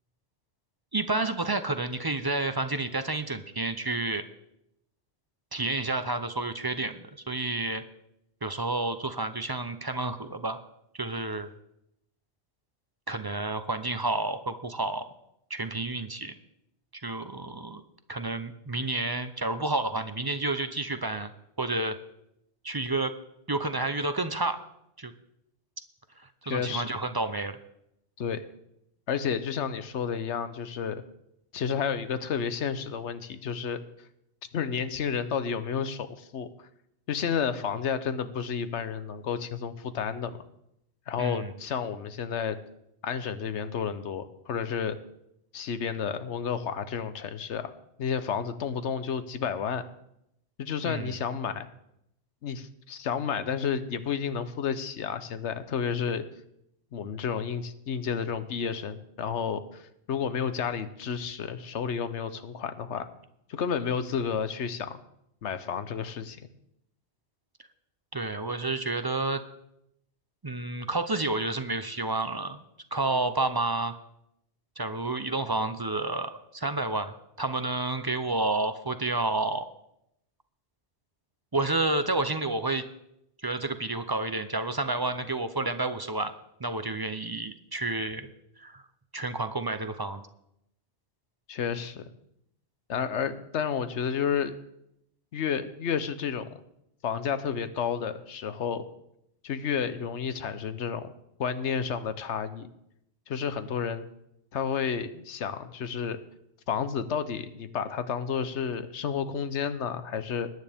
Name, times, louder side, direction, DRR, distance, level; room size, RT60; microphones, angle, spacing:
voice 1, 0.9-4.2 5.5-7.8 8.4-10.6 11.0-11.5 13.1-15.0 15.5-16.3 17.0-17.8 18.1-21.3 21.6-22.0 22.6-23.1 23.5-24.6 25.0-25.1 26.2-27.5 41.2-41.5 50.8-51.1 68.1-69.5 70.4-72.6 72.9-74.0 74.8-79.7 81.5-82.9 83.4-86.3 86.6-88.3 88.6-88.8 89.1-90.2, right 2 dB, 25° right, 10 dB, 0.5 m, -30 dB
voice 2, 26.4-27.0 28.2-28.4 29.1-31.0 31.5-33.8 34.5-36.5 37.1-40.4 41.1-42.6 43.0-45.0 45.5-47.7 48.0-49.9 50.6-51.7 52.4-56.2 56.9-63.1 63.5-65.0 65.4-66.4 91.5-92.1 92.9-94.6 95.3-96.6 97.0-98.8 99.4-101.1 101.4-102.7 103.3-104.1 104.5-106.2 106.7-110.5, left 7 dB, 90° left, 12 dB, 1.1 m, -31 dB
20.5 x 9.6 x 3.5 m, 0.79 s
omnidirectional pair, 1.1 m